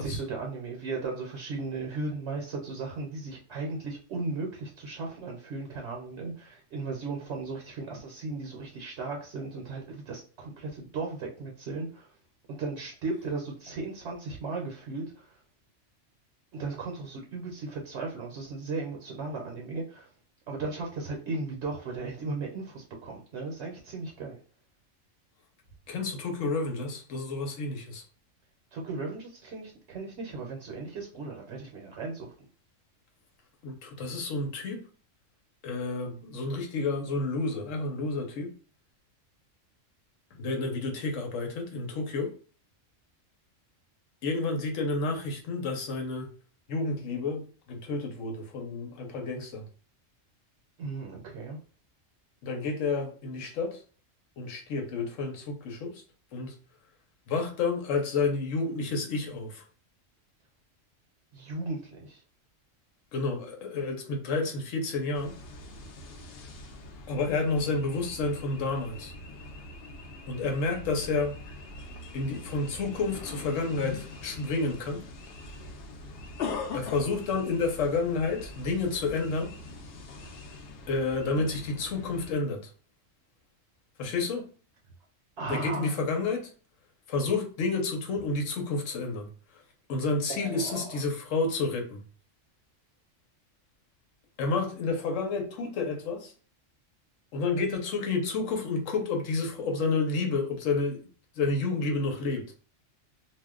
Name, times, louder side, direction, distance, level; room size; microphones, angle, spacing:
voice 1, 0.0-12.1 12.5-15.4 16.5-20.1 20.5-24.4 28.7-32.3 50.8-51.6 61.3-62.2 85.4-86.0 90.3-91.0, right 3 dB, 65° right, 0.9 m, -36 dB
voice 2, 25.9-28.0 33.6-34.8 35.6-38.5 40.3-42.3 44.2-46.3 46.7-49.7 52.4-53.8 54.4-56.0 56.3-56.6 57.3-59.6 63.1-65.4 67.1-69.1 70.3-71.4 72.1-75.0 76.7-79.5 80.9-82.7 84.0-84.5 85.5-86.5 87.1-89.6 89.9-92.0 94.4-96.3 97.3-101.0 101.4-102.4, left 3 dB, 80° left, 1.1 m, -30 dB
sound 1, 65.1-82.3, left 3 dB, 60° left, 0.7 m, -42 dB
2.4 x 2.2 x 3.5 m
omnidirectional pair, 1.3 m